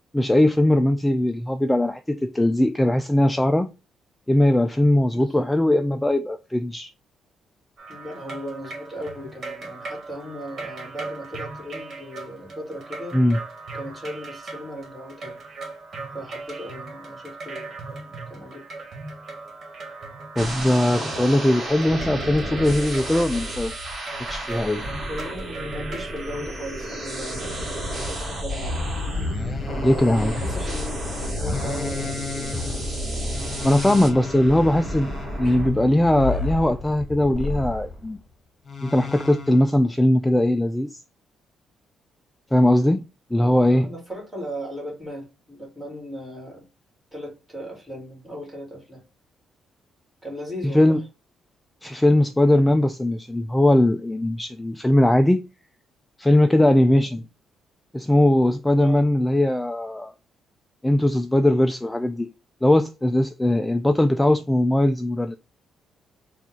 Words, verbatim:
مش اي فيلم رومانسي اللي هو بيبقى على حته التلزيق كده، بحس انها شعره. يا اما يبقى الفيلم مظبوط وحلو، يا اما بقى يبقى كرنج. لا هو مظبوط قوي كمان يعني، حتى هم بعد ما طلع ترند فترة كده امم. كانت شال من السينما رجعوه تاني، فحبيته أوي يعني، أنا شفته كان عجبني. طب آه، كنت اقول لك ايه، بتحب مثلا افلام السوبر هيروز وكده ولا انت مالكش فيها قوي؟ والله ماليش في الجو ده خالص يعني، ما بحبش أتفرج عليه. ليه كده يا ما عم؟ بحسش إن هو حوار أوي يعني. ما انا فاهمك، بس اللي هو بحس إن- يعني بيبقى ليها ليها وقتها كده وليها. انت محتاج تفصل مثلا بفيلم كده ايه لذيذ. فاهم قصدي؟ اللي هو ايه. أنا اتفرجت على على باتمان باتمان آه، تلات أفلام من أول تلات أفلام، كان لذيذ في والله. فيلم في فيلم سبايدر مان، بس مش اللي هو ال... يعني مش الفيلم العادي. فيلم كده انيميشن اسمه سبايدر اه مان، اللي هي انتو ذا سبايدر فيرس والحاجات دي. اللي هو س- س- البطل بتاعه اسمه مايلز موراليس.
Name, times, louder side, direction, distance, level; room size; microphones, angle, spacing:
voice 1, 0.1-3.7 4.3-6.9 13.1-13.4 20.4-23.7 24.3-24.8 29.8-30.3 33.2-33.3 33.6-35.1 35.4-38.2 38.8-41.0 42.5-43.0 43.3-43.9 50.7-51.0 51.8-55.4 56.2-57.2 57.9-60.1 60.8-62.3 62.6-65.4, left 1 dB, 10° left, 0.3 m, -20 dB
voice 2, 5.1-5.5 7.9-13.2 13.7-15.4 16.1-17.7 18.0-18.6 25.1-29.2 29.7-32.2 35.4-35.6 43.4-46.6 47.1-49.0 50.2-51.0 57.1-57.2 58.8-59.0, equal, 15° right, 2.5 m, -37 dB
sound 1, 7.8-26.4, right 3 dB, 55° right, 1.4 m, -38 dB
sound 2, 20.4-35.7, right 1 dB, 30° right, 1.6 m, -32 dB
sound 3, 28.4-38.0 38.7-39.8, left 3 dB, 35° left, 1.2 m, -32 dB
4.3 x 2.5 x 3.6 m
cardioid pair, 90°, 0 cm